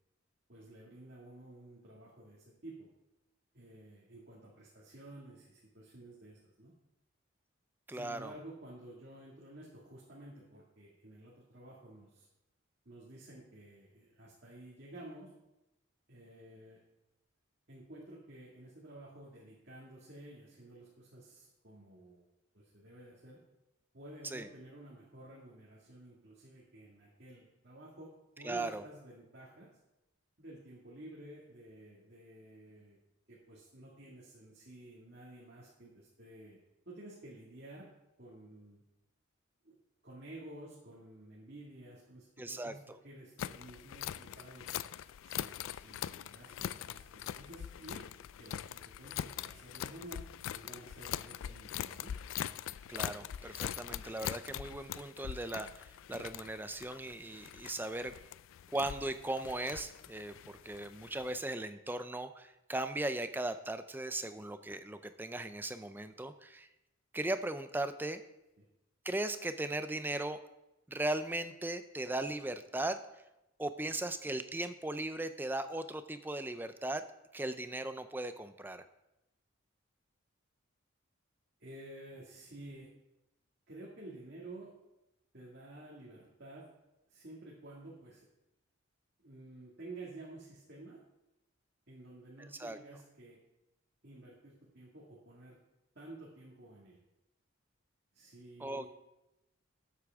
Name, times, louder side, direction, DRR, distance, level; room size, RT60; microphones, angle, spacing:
voice 1, 0.5-2.9 3.5-6.7 7.9-12.3 12.9-15.3 16.1-16.8 17.7-22.2 22.5-23.4 23.9-29.7 30.4-33.0 33.3-36.6 36.9-37.9 38.2-38.8 39.6-44.8 45.2-48.1 48.4-50.2 50.5-52.1 68.6-68.7 81.6-82.9 83.7-84.7 85.3-86.7 87.1-88.3 89.2-91.0 91.9-93.4 94.0-95.6 96.0-97.0 98.1-98.9, right 1 dB, 55° right, -5 dB, 2.1 m, -52 dB
voice 2, 7.9-8.3 24.2-24.5 28.4-28.8 42.4-43.0 52.9-58.1 58.7-66.7 67.1-68.2 69.0-70.4 70.9-73.0 73.6-77.0 77.3-78.8 92.4-92.8 98.6-98.9, right 2 dB, 10° right, 10 dB, 0.4 m, -38 dB
sound 1, 43.4-61.4, left 10 dB, 70° left, 0.3 m, -43 dB
12.5 x 8.2 x 3.6 m, 0.93 s
head